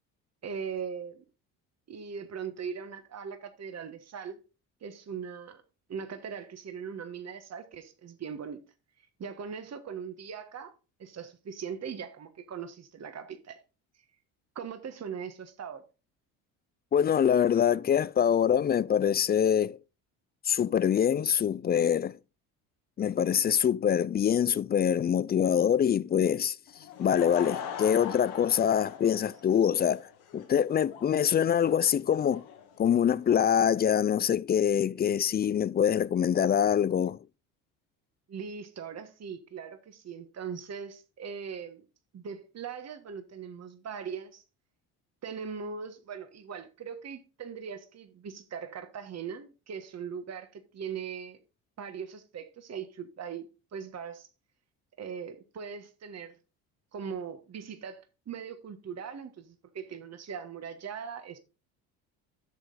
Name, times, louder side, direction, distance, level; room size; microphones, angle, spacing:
voice 1, 0.4-1.2 1.9-4.4 4.8-5.6 5.9-8.6 9.2-10.7 11.0-13.6 14.5-15.8 38.3-41.9 42.1-44.4 45.2-51.4 51.8-54.3 55.0-56.4 56.9-61.4, right 6 dB, 40° right, 1.5 m, -40 dB
voice 2, 16.9-19.8 20.5-22.2 23.0-26.6 27.0-30.1 30.3-32.4 32.8-37.2, left 8 dB, 25° left, 0.4 m, -25 dB
Laughter / Crowd, 26.7-33.6, left 8 dB, 70° left, 1.8 m, -42 dB
8.2 x 6.5 x 4.1 m
hypercardioid pair, 65°, 39 cm